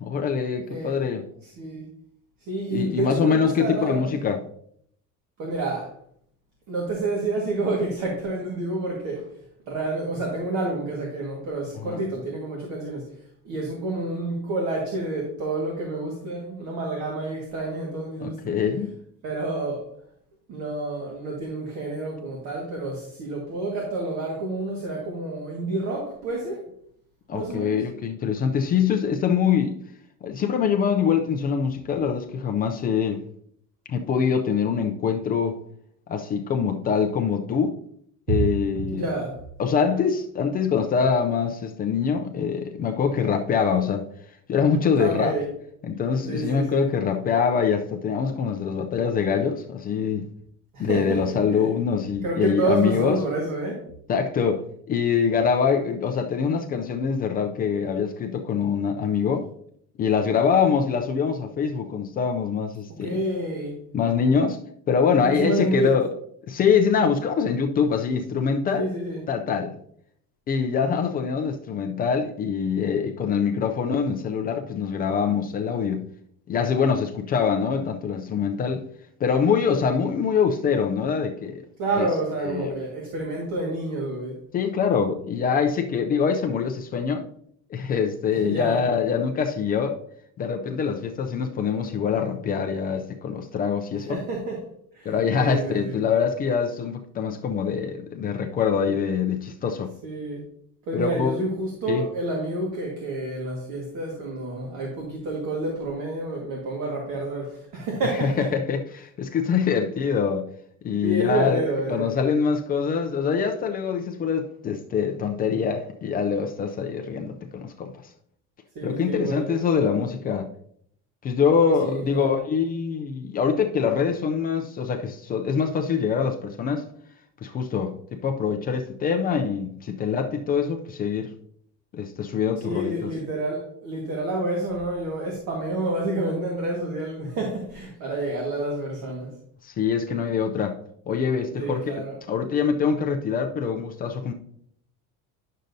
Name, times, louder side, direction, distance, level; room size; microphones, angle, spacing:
voice 1, 0.0-1.2 2.7-4.4 11.7-12.0 18.2-18.9 27.3-29.8 30.2-33.2 33.9-35.5 36.1-37.8 38.3-39.0 39.6-44.1 44.5-45.4 45.8-50.3 50.8-53.2 54.1-59.5 60.0-63.2 63.9-66.1 66.5-68.9 69.3-69.7 70.5-76.0 76.5-78.9 79.2-81.6 82.0-82.1 82.4-82.7 84.5-87.3 87.7-90.0 90.4-94.2 95.1-99.9 100.9-101.3 101.9-102.0 108.2-110.5 110.8-117.9 118.8-120.5 121.2-126.9 127.4-131.3 131.9-133.1 139.6-140.8 141.1-144.3, left 6 dB, 25° left, 0.4 m, -24 dB
voice 2, 0.7-1.1 1.4-1.9 2.5-4.1 5.4-5.9 6.7-9.3 9.7-13.1 13.5-18.6 19.2-19.9 20.5-26.6 27.3-27.8 38.9-39.4 45.0-45.5 46.3-46.9 50.7-51.4 52.2-53.8 63.0-63.8 65.2-66.0 68.7-69.2 81.8-84.4 88.3-88.8 94.1-94.6 94.9-96.0 100.0-100.4 100.9-108.5 111.0-112.3 118.8-119.6 121.8-122.4 132.6-139.3 141.5-142.1, right 2 dB, 50° right, 1.7 m, -29 dB
10.0 x 6.4 x 2.7 m
cardioid pair, 175°, 35 cm